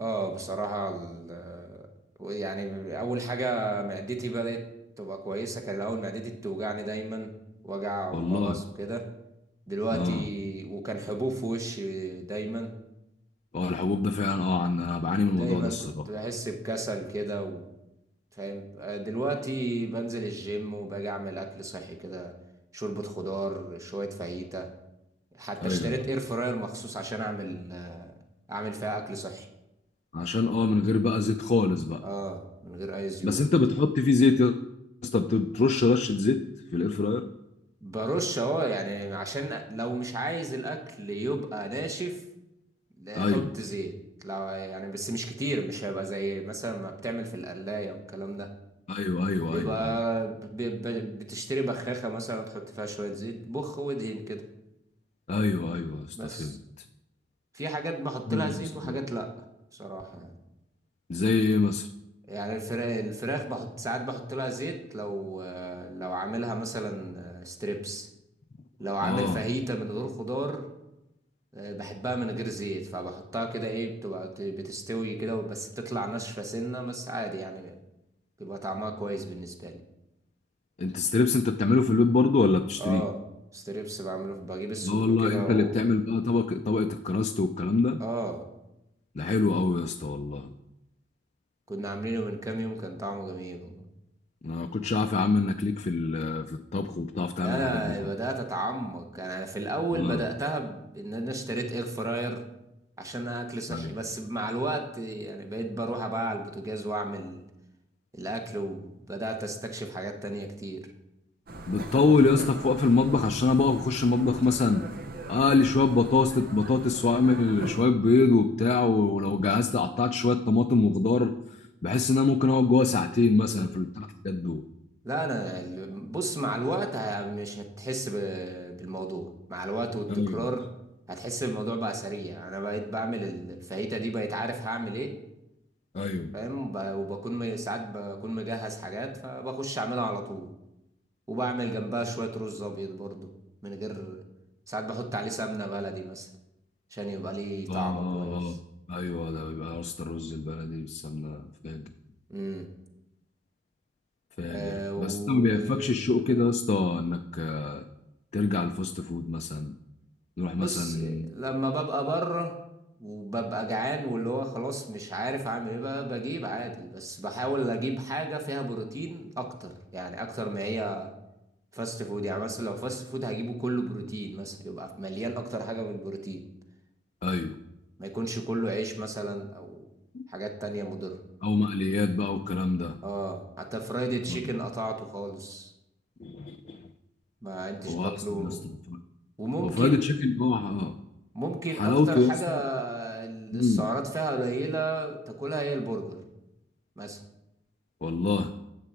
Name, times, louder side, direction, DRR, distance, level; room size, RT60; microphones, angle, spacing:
voice 1, 0.0-1.8 2.2-4.6 5.0-7.3 7.6-9.1 9.7-12.7 15.2-15.8 16.0-17.6 18.4-22.3 22.7-24.7 25.3-28.1 28.5-29.5 32.0-33.4 37.8-42.2 43.0-43.9 44.2-48.5 49.5-54.5 56.1-56.6 57.5-59.3 59.7-60.3 62.3-68.1 68.8-70.7 71.5-77.7 78.4-79.8 82.8-83.2 83.5-85.8 88.0-88.4 91.7-93.8 97.4-102.4 103.0-107.5 108.1-110.9 123.2-123.6 125.0-130.6 131.1-135.1 136.3-140.5 141.3-143.3 143.6-144.2 144.7-146.3 146.9-148.6 152.3-152.7 154.5-155.9 160.5-162.6 163.0-171.1 171.7-176.4 178.0-179.8 180.3-181.2 183.0-185.7 187.4-188.6 189.4-190.0 191.3-196.2 197.0-197.2, right 2 dB, 20° right, 5 dB, 1.0 m, -33 dB
voice 2, 8.1-8.6 9.9-10.3 13.5-16.0 25.6-26.0 30.1-32.0 33.2-34.5 35.0-36.4 36.7-37.2 43.1-43.5 48.9-49.9 55.3-56.6 58.3-59.0 61.1-61.9 69.0-69.4 80.8-83.0 84.8-88.0 89.2-90.5 94.4-97.9 99.9-100.2 103.7-103.9 111.7-114.9 115.3-121.3 121.8-124.6 130.1-130.4 135.9-136.3 147.7-148.6 148.9-151.8 154.4-157.8 158.3-159.7 160.4-161.3 177.2-177.6 180.1-180.2 181.4-183.0 184.3-184.4 186.2-186.8 187.9-188.5 188.9-189.0 189.6-191.0 191.7-192.6 193.5-193.9 198.0-198.5, left 3 dB, 40° left, 6 dB, 0.4 m, -25 dB
sound 1, 111.5-117.8, right 2 dB, 55° right, 0.9 m, -39 dB
9.8 x 6.8 x 4.8 m, 0.90 s
head